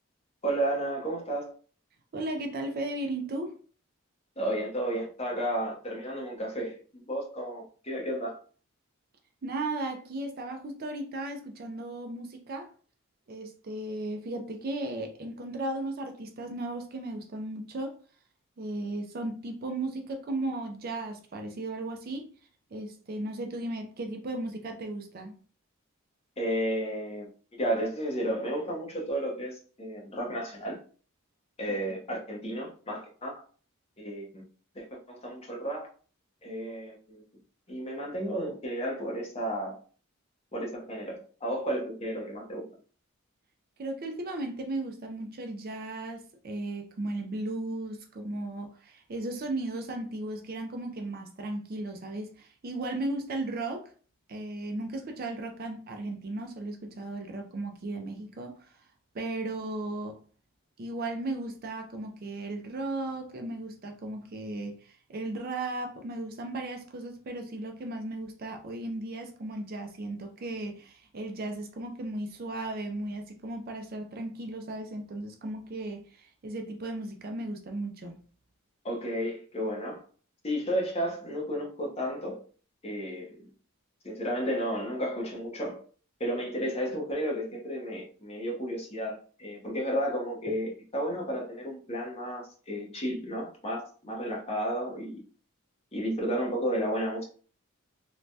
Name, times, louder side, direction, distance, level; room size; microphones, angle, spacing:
voice 1, 0.4-1.6 4.4-8.4 26.4-27.3 27.6-30.8 31.6-33.4 34.0-34.4 34.7-35.9 36.4-37.2 37.7-39.8 40.5-42.7 78.8-80.0 80.4-82.4 82.8-83.5 84.0-85.8 86.2-95.2 95.9-97.3, equal, 30° left, 0.8 m, -32 dB
voice 2, 2.1-3.6 9.4-12.7 13.3-18.0 18.6-22.3 22.7-25.4 31.7-31.8 43.8-53.9 54.3-58.8 59.1-60.2 60.8-78.2, right 2 dB, 45° right, 0.4 m, -36 dB
3.2 x 2.1 x 2.7 m
head